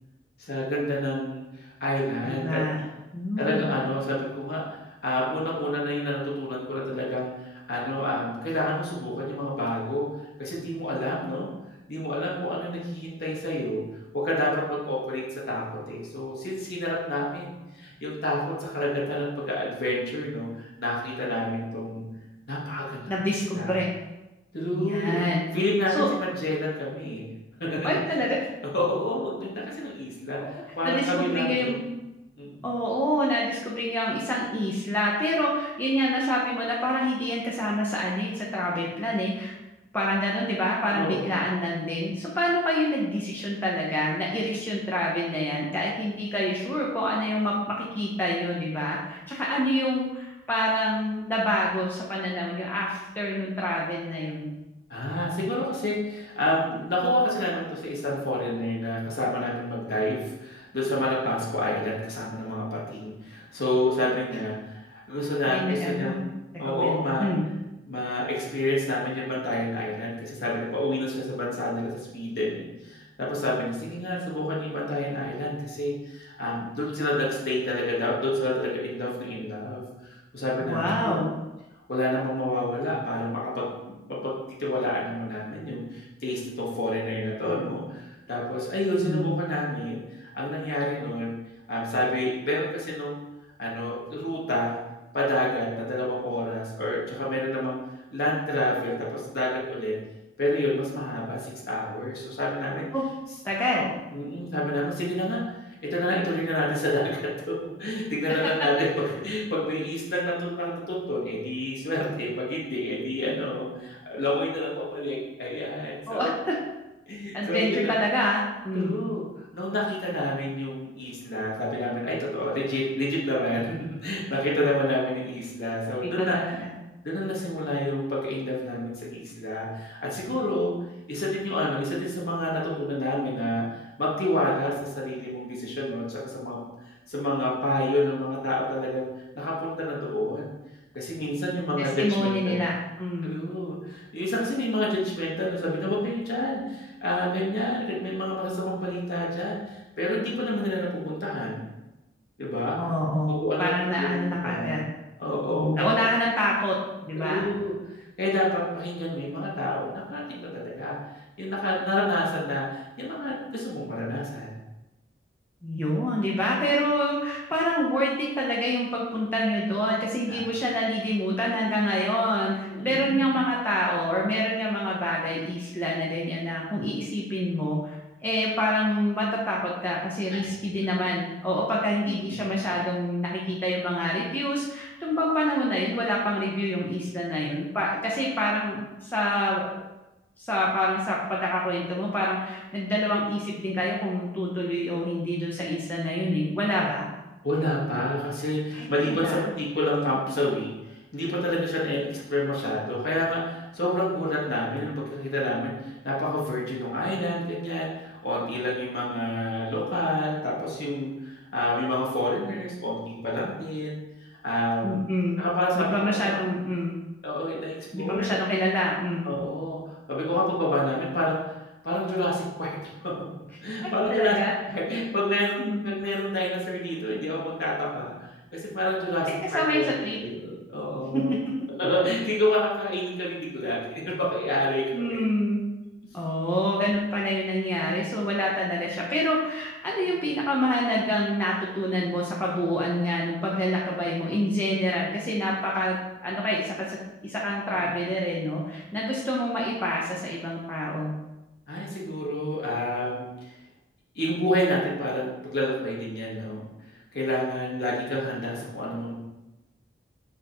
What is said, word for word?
Sa ganda ng island ka Island, talagang hmm. ano sabi ko nga, ah, unang-una na yung natutunan ko na talagang ano, um, kailangan mo subukan yung mga bago. Kasi di mo alam 'no, di mo alam kung ano naghihintay sa'yo. 'Wag ka dapat mag-operate sa takot, eh. So, since hinarap namin yung takot sa karagatan at pag-a-adventure 'no, nakita namin 'tong napakagandang isla. Nadiskubre, True, 'yan. feeling namin So si Magellan kami, eh. Ay talaga? Oo, ang ganda kasi ng isla, Oo, parang kami nadiskubre lang niyo yung yung mm. oo, nadiskubre niyo ang isang isla. Pero yun nga nasabi mo na parang hindi yan kasama sa ano, eh, sa travel plan, eh. Parang gano'n 'di ba, parang Oo. biglaan lang din. So paano kayo nagdesisyon talaga na i-risk yung travel na 'yan kahit hindi kayo sure kung ano yung ma makikita niyo 'di ba? Tsaka ano yung parang nabago sa pananaw niyo after yung travel na yun? Ah, siguro kasi, um, nakuha kasi namin 'to sa isang foreigner na kasama namin mag-dive dun sa Malapascua Island kasama ng mga pating. So, sabi niya gusto May na gusto niyang nag-ano, oo, recommend, ma hmm. ma-experience namin yung Bantayan Island kasi sabi niya pauwi na siya sa bansa nila sa Sweden. Tapos sabi niya, "Sige nga subukan niyo yung Bantayan Island kasi, um, dun sila nag-stay talaga daw, dun sila talaga in love na in love." So sabi namin, "Oh, Wow! wala namang mawawala para makapag mapagtitiwalaan naman namin yung taste nitong foreigner na 'to 'no." Tapos ayun, Hmm. sinubukan namin. Ang nangyari nun, um, sabi meron kasi nung ano, ruta padagat na dalawang oras or tsaka meron namang land travel tapos dagat ulit. Pero yun mas mahaba, six hours. So sabi namin Oh, s tagal. mm, sabi namin, "Sige na nga, ito na nga ituloy na natin sa dagat 'to. Tignan na lang natin 'pag 'pag may islang natu natutunton, eh, di swerte, 'pag hindi, eh, di ano, langoy na lang pabalik." Ayan, so Oo. so Adventure yun na talaga, ah, hmm. true. Nung nakita namin yung isla sabi namin, "Ay totoo, legit legit naman." Nakita naman namin yung isla. So dun Ikot na talaga. dun na nagsimula yung pagka-inlove namin sa isla. At siguro isa din yung ano, isa din sa mga natutunan namin na magtiwala sa sarili mong desisyon 'no, tsaka sa mga sa mga payo ng mga tao talagang nakapunta na doon. Kasi minsan yung mga Testimony judgemental nila, hmm. true. Yung isa kasi may mga judgemental na sabi na, "Wag kayo diyan, ah, ganyan, may mga masasamang balita diyan." Pero hindi pa naman nila napupuntahan, 'di ba? Oo, Oo, alam parang nila naano na pupuntahan. kaagad. Oo, kaya Naunahan ng takot, 'di ba? true. Kaya dapat pakinggan mo yung mga tao na nakarating na talaga, yung naka naranasan na yung mga gusto mong maranasan. Yun, 'di ba? Pero parang worth it talaga yung pagpunta niyo dun kasi hindi mo siya nalilimutan hanggang ngayon. Meron Mm. ngang mga tao or meron ngang mga bagay, isla na ganyan na kung iisipin mo, eh, parang matatakot ka kasi risky din naman. Oo, pagka hindi siya masyadong nakikita yung mga reviews. Nung bang panahon na yun wala pang review yung isla na yun pa kasi parang sa sa parang sa pagkakakuwento mo parang nagdalawang isip din kayo kung tutuloy o hindi dun sa isla na yun, eh, wala ba? Wala pa, kasi Ay maliban sa talaga? partikulang campsite, hindi pa talaga siya na-e-explore masyado. Kaya nga sobrang gulat namin nung pagkakita namin, napaka-virgin nung island, ganyan. Onti lang yung mga lokal, tapos yung, ah, yung mga foreigners, onti pa lang din. Um, Mm, saka parang 'di sabi pa ko nga masyadong hmm, oo, 'di pa na-explore. masyadong kilala, hmm. Oo, sabi ko nga pagbaba namin parang parang Jurassic Park 'no, Ay parang Jurassic talaga? Park. 'Pag merong 'pag merong dinosaur dito hindi ako magtataka, kasi parang Ay Jurassic Park kasama yun sa yung trip? feel, oo. Hindi ko akakainin kami bigla, baka i-aray kami. Hmm, oh, ganun pala yung nangyari. So wala talaga siya. Pero ano yung pinakamahalagang natutunan mo sa kabuuan nga nung paglalakbay mo in general? Kasi napaka-ano ka, eh, isa ka sa isa kang traveler, eh, 'no, na gusto mong maipasa sa ibang tao? Ay siguro, um, yung buhay natin parang paglalakbay din yan 'no. Kailangan lagi kang handa sa kung anong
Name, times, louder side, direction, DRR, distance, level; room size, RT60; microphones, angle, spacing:
voice 1, 0.4-2.6 3.4-10.1 10.4-11.5 11.9-13.8 14.1-22.1 22.5-23.1 23.5-23.7 24.5-25.2 25.5-27.2 27.6-28.2 28.7-31.8 32.4-32.7 40.9-41.5 54.9-66.2 66.6-67.3 67.9-81.2 81.9-84.3 84.6-88.0 88.3-91.4 91.7-93.2 93.6-94.8 95.1-97.8 98.1-100.0 100.4-102.9 103.7-103.9 104.1-105.4 105.8-116.3 117.1-117.9 118.7-126.4 127.0-130.7 131.1-136.6 137.1-140.5 140.9-142.6 143.2-151.6 152.4-152.8 153.3-153.7 154.0-154.8 155.2-155.9 157.2-164.5 170.3-170.6 172.7-173.4 180.3-180.5 182.1-182.4 197.4-214.0 214.4-215.0 215.4-216.3 217.2-218.3 219.2-221.6 221.8-223.1 223.6-224.4 224.7-231.3 231.8-235.2 247.7-248.0 251.7-253.5 254.2-256.6 257.1-259.1, left 1 dB, 60° left, -4 dB, 1.7 m, -29 dB
voice 2, 2.2-2.8 3.1-3.7 23.1-23.9 24.7-25.4 25.9-26.1 27.8-28.5 30.4-30.5 30.8-31.9 32.6-39.5 39.9-54.5 65.5-66.2 66.7-67.4 80.6-81.3 89.0-89.3 102.9-103.0 103.4-103.9 116.1-116.6 117.3-118.9 126.0-126.7 141.8-143.3 152.8-153.3 153.6-154.8 155.5-156.8 157.0-157.5 165.6-178.0 178.2-189.8 190.4-197.1 198.7-199.5 214.8-215.4 215.7-216.9 217.9-219.3 223.8-224.5 225.6-225.8 229.3-230.2 231.0-231.4 234.9-235.6 236.1-251.1, left 1 dB, 10° left, -5 dB, 0.9 m, -27 dB
7.1 x 4.3 x 3.1 m, 0.99 s
head